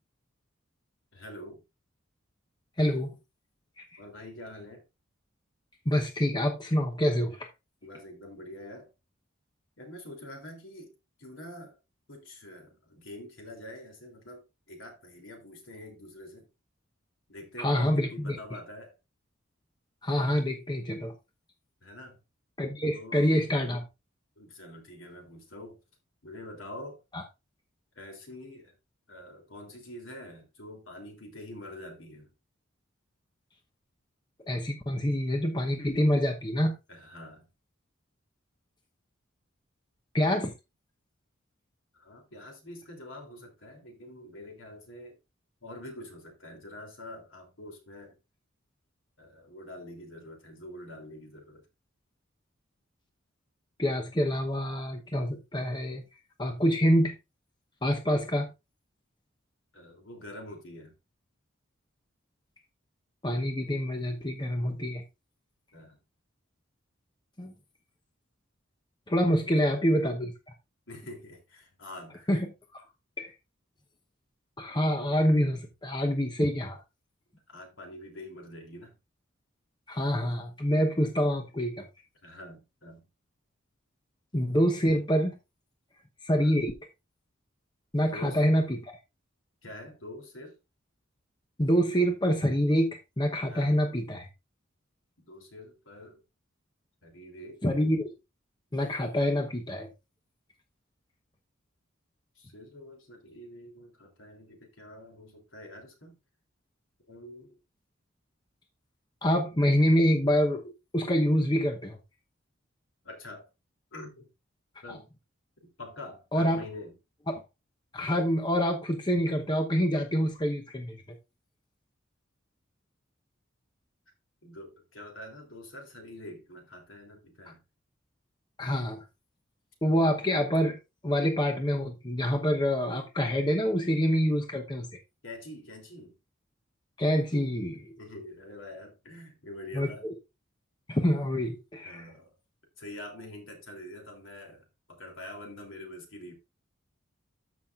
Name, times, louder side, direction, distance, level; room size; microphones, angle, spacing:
voice 1, 1.1-1.6 4.0-4.8 7.8-8.9 9.8-10.9 11.2-11.8 12.1-16.5 17.3-18.9 21.8-22.2 22.9-23.4 24.4-25.8 26.2-27.0 27.9-28.7 29.1-32.3 36.9-37.5 41.9-45.2 45.6-48.1 49.2-51.7 59.7-60.9 65.7-66.0 69.4-69.7 70.9-72.3 77.5-78.9 82.2-83.1 86.4-86.6 88.0-88.4 89.6-90.6 93.5-93.7 95.2-96.2 97.0-97.6 102.3-106.2 107.1-107.6 113.0-113.5 113.9-114.3 114.8-115.1 115.6-117.0 124.4-127.6 135.2-136.2 138.0-140.1 141.8-142.3 142.8-146.3, left 1 dB, 75° left, 3.2 m, -45 dB
voice 2, 2.8-3.1 3.9-4.0 5.9-7.5 17.6-18.4 20.0-21.1 22.6-23.8 27.1-27.2 34.5-36.7 40.1-40.5 53.8-56.0 56.4-57.1 57.8-58.5 63.2-65.0 67.4-67.5 69.1-70.3 72.3-72.5 73.2-73.3 74.6-76.8 79.9-81.9 84.3-85.4 86.2-86.7 87.9-89.0 91.6-94.3 97.6-98.1 98.7-99.9 109.2-112.0 114.9-115.0 116.3-116.6 117.3-117.4 117.9-121.0 128.6-129.0 129.8-130.8 131.0-134.9 137.0-137.9 139.7-140.1 140.9-142.0, equal, 20° left, 0.9 m, -26 dB
13.0 x 6.2 x 2.5 m
head